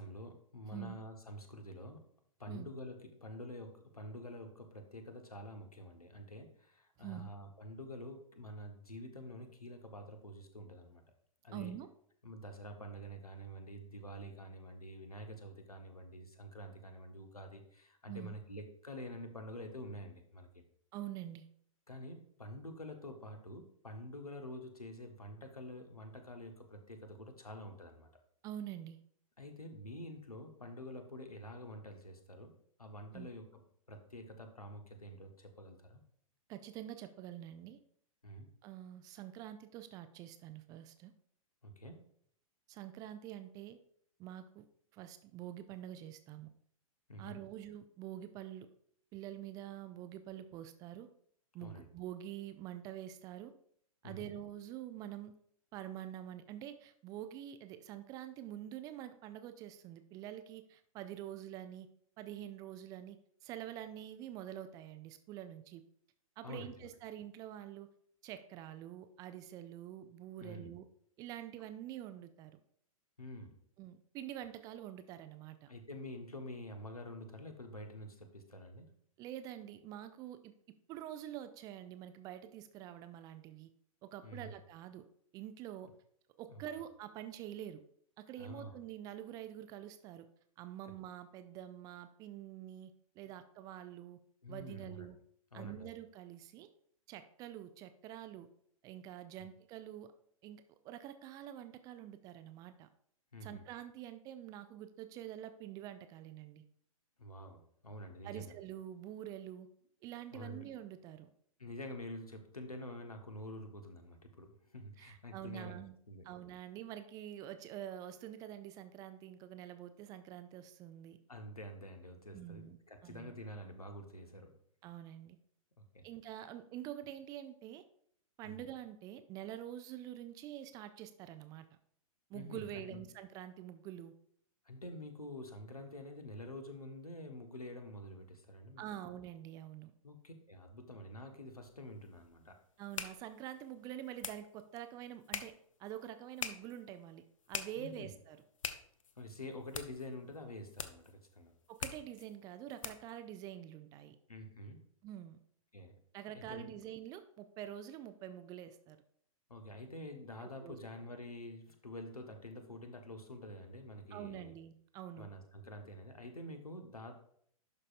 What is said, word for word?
భారతదేశంలో మన హ్మ్. సంస్కృతిలో హ్మ్. పండుగలకి పండుల యొక్క పండుగల యొక్క ప్రత్యేకత చాలా ముఖ్యమండి. అంటే ఆ! ఆహ్, పండుగలు మన జీవితంలోని కీలక పాత్ర పోషిస్తూ ఉంటదనమాట. అది అవును. దసరా పండుగనే కానివ్వండి, దివాళీ కానివ్వండి, వినాయక చవితి కానివ్వండి, సంక్రాంతి కానివ్వండి, ఉగాది అంటే హ్మ్. మనకి లెక్కలేనన్ని పండుగలైతే ఉన్నాయండి మనకి. అవునండి. కానీ పండుగలతో పాటు పండుగల రోజు చేసే వంటకాలు వంటకాల యొక్క ప్రత్యేకత కూడా చాలా ఉంటదనమాట. అవునండి. అయితే మీ ఇంట్లో పండుగలప్పుడు ఎలాగ వంటలు చేస్తారు? ఆ వంటల హ్మ్. యొక్క ప్రత్యేకత, ప్రాముఖ్యత ఏంటో చెప్పగలుగుతారా? ఖచ్చితంగా చెప్పగలనండి. హ్మ్. ఆహ్, సంక్రాంతితో స్టార్ట్ చేస్తాను ఫస్ట్. ఓకే. సంక్రాంతి అంటే మాకు ఫస్ట్ భోగి పండుగ చేస్తాము. ఆ హుహు. రోజు భోగి పళ్ళు పిల్లల మీద భోగి పళ్ళు పోస్తారు. ముగ్గు అవునండి. భోగి మంట వేస్తారు. అదే హుహు. రోజు మనం పరమాన్నం అని అంటే భోగి అదే సంక్రాంతి ముందునే మనకు పండగొచ్చేస్తుంది. పిల్లలకి పది రోజులని, పదిహేను రోజులని సెలవులనేవి మొదలవుతాయండి స్కూళ్ళ నుంచి. అప్పుడేం అవునండి. అవునండి. చేస్తారు ఇంట్లో వాళ్ళు చక్రాలు, అరిసెలు, హ్మ్. బూరెలు ఇలాంటివన్నీ వండుతారు. హ్మ్. హ్మ్. పిండి వంటకాలు వండుతారనమాట. అయితే మీ ఇంట్లో మీ అమ్మగారు వండుతారా? లేకపోతే బయట నుంచి తెప్పిస్తారా అండి? లేదండి. మాకు ఇప్ ఇప్పుడు రోజుల్లో వచ్చాయండి మనకి బయట తీసుకురావడం అలాంటివి. ఒకప్పుడు హుహు. అలా కాదు. ఇంట్లో ఓకే. ఒక్కరు ఆ పని చేయలేరు. అక్కడ ఆ! ఏమవుతుంది నలుగురు, ఐదుగురు కలుస్తారు. అమ్మమ్మ, ఖచ్చితంగా. పెద్దమ్మ, పిన్ని లేదా అక్క వాళ్ళు, హ్మ్. వదినలు అవునండి. అవునండి. అందరూ కలిసి చెక్కలు, చక్రాలు, ఇంకా హ్మ్. జంతికలు ఇంక రకరకాల వంటకాలొండుతారనమాట. హుహు. సంక్రాంతి అంటే నాకు గుర్తొచ్చేదల్లా పిండి వంటకాలేనండి. వావ్! అవునండి. నిజంగా. అరిసెలు, బూరెలు అవునండి. ఇలాంటివన్నీ వండుతారు. నిజంగా మీరు చెప్తుంటేనే నాకు నోరూరిపోతుందనమాట ఇప్పుడు. నాకు అవునా? తినాలనిపిస్తుంది. అవునా అండి? మనకి వచ్చి ఆహ్, వస్తుంది కదండీ సంక్రాంతి. ఇంకొక నెల పోతే సంక్రాంతి వస్తుంది. అంతే. అంతే అండి. వచ్చేస్తది. హ్మ్. ఖచ్చితంగా అవునండి. తినాలండి. బాగా గుర్తు చేశారు. అవునండి. ఓకే. ఇంకా హ్మ్, ఇంకొకటేంటి అంటే హ్మ్. పండుగ అంటే నెల రోజుల నుంచే స్టార్ట్ చేస్తారన్నమాట. హుహు. ముగ్గులు అంటే, వేయడం, సంక్రాంతి ముగ్గులు. అంటే మీకు సంక్రాంతి అనేది నెల రోజుల ముందే ముగ్గులేయడం మొదలు పెట్టేస్తారండి ఆ! మీకు? అవునండి. అవును. ఓకే. అద్భుతమండి. నాకిది ఫస్ట్ టైమ్ వింటున్నాననమాట. అవునా? సంక్రాంతి ముగ్గులని మళ్ళీ దానికి కొత్త రకమైన అంటే అదొక రకమైన ముగ్గులుంటాయి మళ్ళీ. అవే హుహు. వేస్తారు. మరి సే ఒకటే డిజైన్ ఉంటది. అవే ఏస్తారనమాట ఖచ్చితంగా. ఒకటే డిజైన్ కాదు రకరకాల డిజైన్‌లుంటాయి. హుహు. హ్మ్. ఓకే. అయితే రకరకాల డిజైన్‌లు ముప్పై రోజులు ముప్పై ముగ్గులేస్తారు. ఓకే. అయితే దాదాపు ప్రతిరోజు. జనవరి పన్నెండో, పదమూడో, పధ్నాలుగో అట్లా వస్తుంటది కదండీ మనకి అవునండి. అవును. మన సంక్రాంతి అనేది. అయితే మీకు దా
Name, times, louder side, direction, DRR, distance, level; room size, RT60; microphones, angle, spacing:
voice 1, 0.0-2.0 2.4-11.0 11.4-11.7 12.2-20.6 21.9-28.1 29.4-32.5 32.8-33.4 33.9-36.0 38.2-38.5 41.6-42.1 47.1-47.4 51.6-51.9 54.0-54.3 66.4-66.9 70.4-70.7 73.2-73.5 75.7-78.9 84.2-84.5 86.5-86.6 88.4-88.8 94.4-95.1 95.5-95.9 103.3-103.6 107.2-108.5 110.3-110.6 111.6-115.8 116.1-116.3 121.3-124.5 125.8-126.0 128.4-128.6 132.3-133.0 134.6-139.0 140.0-142.6 147.8-148.1 149.2-151.5 154.3-154.8 155.7-155.9 156.3-156.7 159.5-164.5 165.2-167.1, left 1 dB, 80° left, 5 dB, 1.4 m, -48 dB
voice 2, 7.0-7.3 11.5-11.9 18.1-18.3 20.9-21.5 28.4-29.0 33.1-33.3 36.5-37.8 38.6-41.1 42.7-43.8 44.2-44.6 44.9-46.5 47.2-48.7 49.1-51.1 51.5-53.5 54.0-55.3 55.7-61.9 62.2-65.8 66.4-67.9 68.2-70.9 71.2-72.6 73.8-75.7 79.2-80.5 80.9-83.7 84.0-85.1 85.3-85.9 86.4-87.8 88.2-90.3 90.6-94.2 94.5-95.2 95.5-96.7 97.1-98.5 98.8-100.1 100.4-102.9 103.4-106.6 108.2-109.7 110.0-111.3 115.0-115.9 116.2-121.2 122.3-122.8 123.0-123.3 124.8-125.4 126.0-127.8 128.4-131.7 132.3-134.1 138.8-139.9 142.8-145.5 145.8-148.4 151.7-154.2 155.0-155.4 156.1-159.0 160.4-160.8 164.1-165.3, right 11 dB, 20° right, 10 dB, 0.4 m, -46 dB
sound 1, 141.6-153.2, left 6 dB, 60° left, 0.7 m, -47 dB
11.5 x 5.3 x 2.5 m, 0.64 s
figure-of-eight pair, 110°, 19 cm